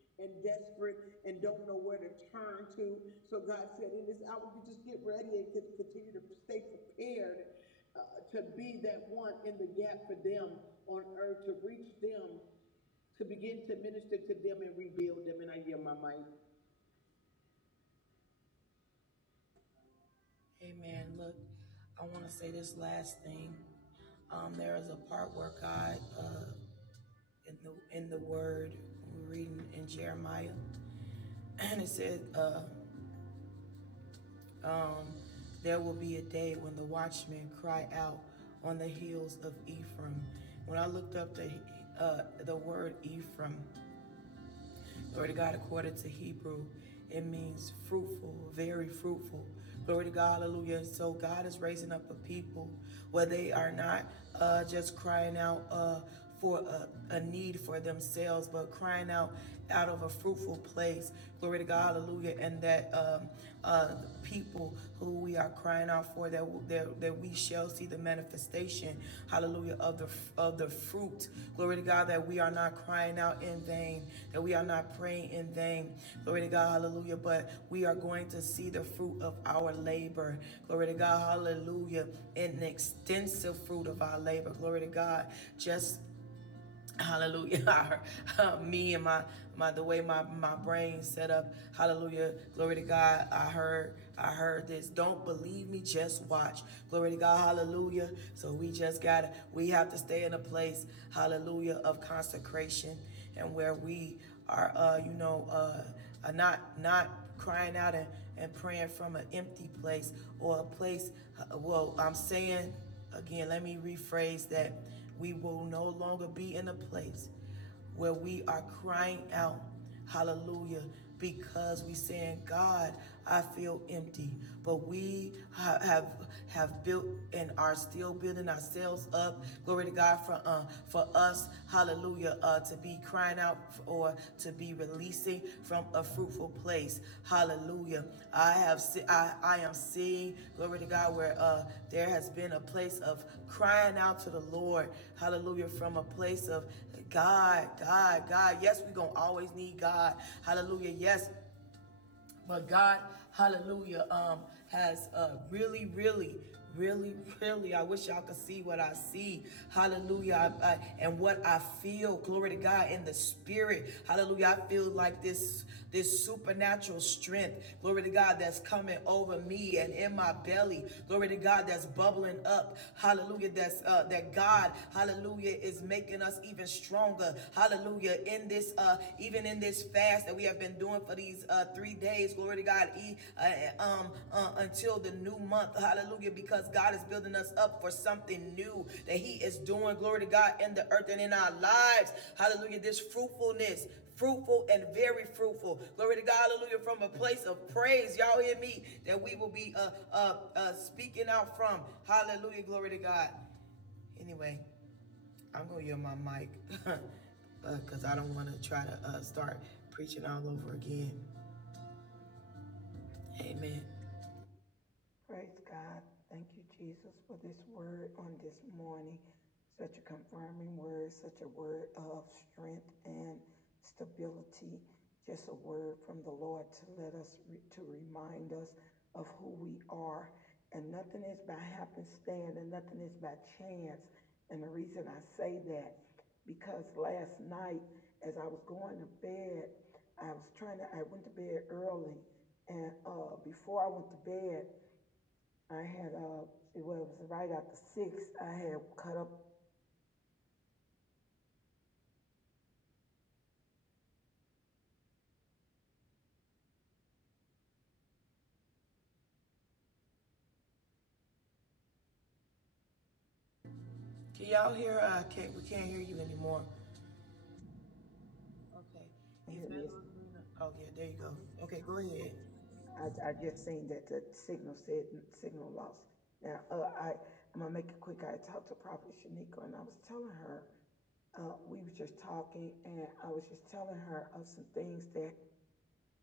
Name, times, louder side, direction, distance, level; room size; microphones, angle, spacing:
voice 1, 0.2-3.0 3.3-6.2 6.5-6.7 7.0-10.6 10.9-12.4 13.1-16.2, left 1 dB, 85° left, 2.3 m, -41 dB
voice 2, 20.6-21.6 22.0-26.7 27.5-203.8 204.1-214.4 263.6-267.8 268.2-269.1 269.5-270.0 270.4-273.0, right 3 dB, 60° right, 1.1 m, -35 dB
voice 3, 215.3-219.3 219.8-223.4 224.0-224.8 225.2-234.2 234.5-235.9 236.5-237.8 238.2-239.7 240.2-242.2 242.7-244.7 245.7-249.3 269.5-269.9 271.2-271.3 271.8-271.9 272.9-276.0 276.4-280.6 281.3-285.3, left 1 dB, 15° left, 1.2 m, -46 dB
21.0 x 15.5 x 8.8 m
head